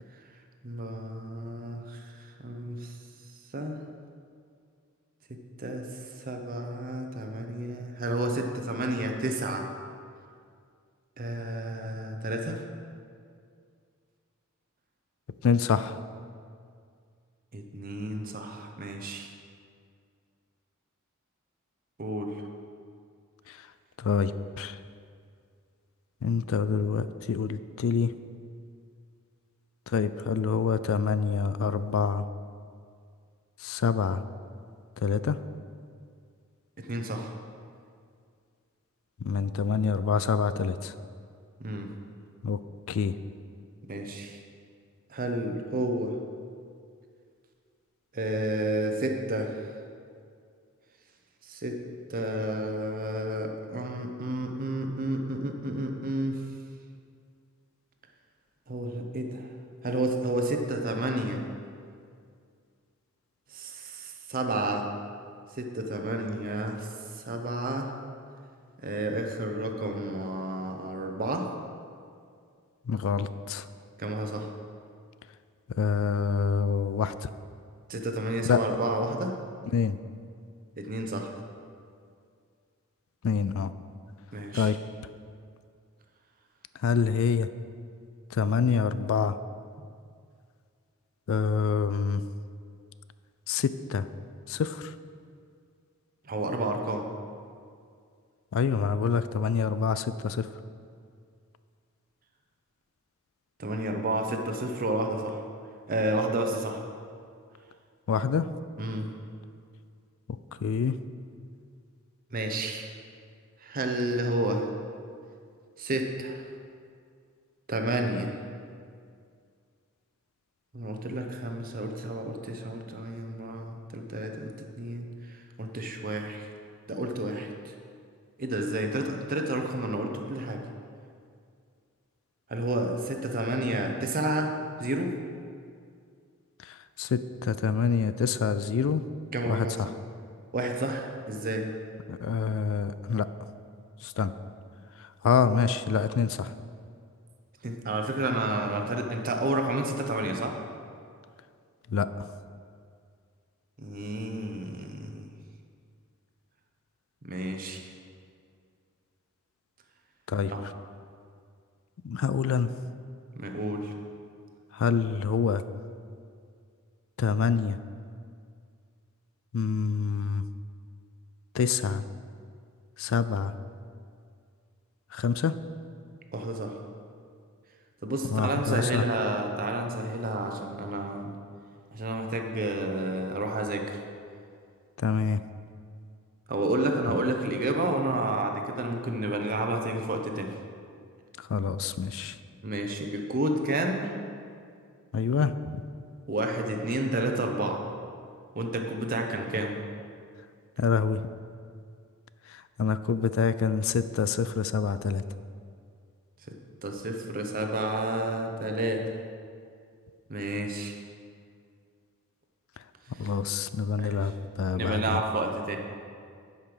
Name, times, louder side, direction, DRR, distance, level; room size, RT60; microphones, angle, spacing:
voice 1, 0.6-2.0 2.4-2.9 3.5-3.8 5.6-5.8 6.2-9.7 11.2-12.6 17.5-19.3 22.0-22.3 36.8-37.3 41.6-41.9 43.9-44.4 45.1-46.1 48.1-49.7 51.5-51.8 52.1-56.3 58.7-59.5 59.8-61.4 63.5-64.9 65.6-66.9 67.1-67.9 68.8-71.5 74.0-74.5 77.9-79.3 80.8-81.3 84.3-84.7 96.3-97.1 103.6-105.4 105.9-106.8 108.8-109.1 112.3-112.9 113.6-114.7 115.8-116.4 117.7-118.3 120.7-126.5 126.9-127.7 128.4-130.6 132.5-134.5 134.8-135.1 139.3-139.9 140.5-141.7 147.6-150.6 153.8-155.3 157.2-157.9 160.5-160.6 163.4-163.9 176.3-176.7 178.0-181.3 181.9-184.0 186.5-190.5 192.6-194.1 196.3-197.8 198.5-199.8 206.8-209.1 210.3-211.0 213.2-213.3 214.0-214.3 214.7-215.8, right 1 dB, 45° right, 4 dB, 0.8 m, -30 dB
voice 2, 15.4-15.9 24.0-24.3 24.6-24.7 26.2-28.1 29.9-32.2 33.6-34.2 35.0-35.4 39.2-40.9 42.4-42.6 42.9-43.1 72.9-73.6 75.8-77.1 78.5-78.6 79.7-80.0 83.2-83.7 84.5-84.8 86.8-87.5 88.3-89.3 91.3-92.2 93.5-94.0 94.5-94.8 98.5-100.4 108.1-108.4 110.6-111.0 137.0-139.0 139.5-139.7 142.1-143.3 144.2-144.3 145.2-146.5 151.9-152.1 160.3-160.5 162.0-162.7 164.8-165.6 167.2-167.8 169.5-170.4 171.6-172.0 173.0-173.5 175.1-175.5 178.3-179.0 185.0-185.4 191.5-192.3 195.1-195.5 200.8-201.2 202.8-205.2 213.2-214.3 214.6-215.2, left 6 dB, 70° left, 13 dB, 0.3 m, -26 dB
10.5 x 5.5 x 5.0 m, 2.2 s
head